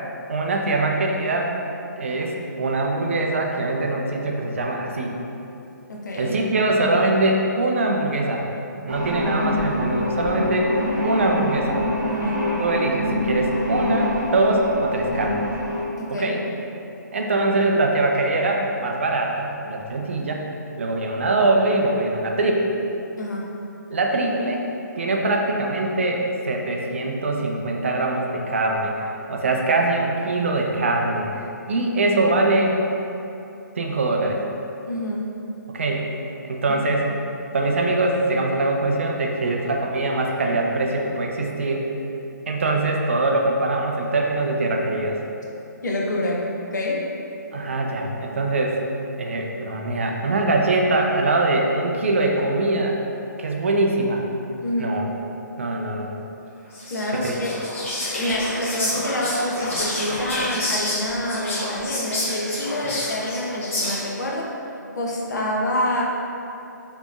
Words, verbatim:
Una tierra querida es una hamburguesa que vende en un sitio que se llama así. El Ok. sitio solo vende una hamburguesa, no tiene nada más en el mundo, solo vende una hamburguesa. Tú eliges si quieres una, dos o tres carnes. Ok. ¿Ok? Entonces la tierra querida era más barata, la sencilla, luego viene una doble y luego viene una triple. Ajá. La triple tiene prácticamente setecientos cincuenta gramos de carne, o sea, es casi un kilo de carne. Y eso vale cinco dólares. Ujú. Ok, entonces, con mis amigos llegamos a la conclusión de que es la comida más calidad-precio que puede existir. Entonces, todo lo comparamos en términos de tierra queridas. Qué locura. Ok. Ajá, ya. Entonces, eh, pero mira, una galleta al lado de un kilo de comida que es buenísima. Ujú. No, no, no, no. Claro, Qué porque rico. mira, de pronto que la botellita harina de Juanes, una estrellita de harina, si no mal recuerdo, costaba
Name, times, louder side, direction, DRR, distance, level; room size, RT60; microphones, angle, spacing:
voice 1, 0.3-1.5 2.0-5.2 6.1-8.4 8.8-10.7 11.0-11.8 12.6-15.4 16.1-16.4 17.1-20.5 20.8-22.7 23.9-24.7 25.0-32.8 33.8-34.4 35.7-36.1 36.4-37.1 37.5-41.9 42.5-45.2 47.5-48.8 49.2-53.0 53.4-54.2 54.8-55.0 55.6-56.2 57.1-57.4, right 2 dB, 40° right, 1 dB, 0.4 m, -23 dB
voice 2, 5.9-6.4 12.1-12.5 16.0-16.4 23.2-23.6 34.9-35.3 36.7-36.8 45.8-47.0 54.6-55.0 56.9-57.6 58.2-64.5 64.9-66.0, left 1 dB, 65° left, -2 dB, 0.7 m, -27 dB
sound 1, 8.9-15.8, left 1 dB, 65° right, 1.2 m, -25 dB
Whispering, 56.7-64.2, left 1 dB, 40° left, 0.9 m, -29 dB
4.3 x 2.9 x 2.3 m, 2.8 s
hypercardioid pair, 175°, 10 cm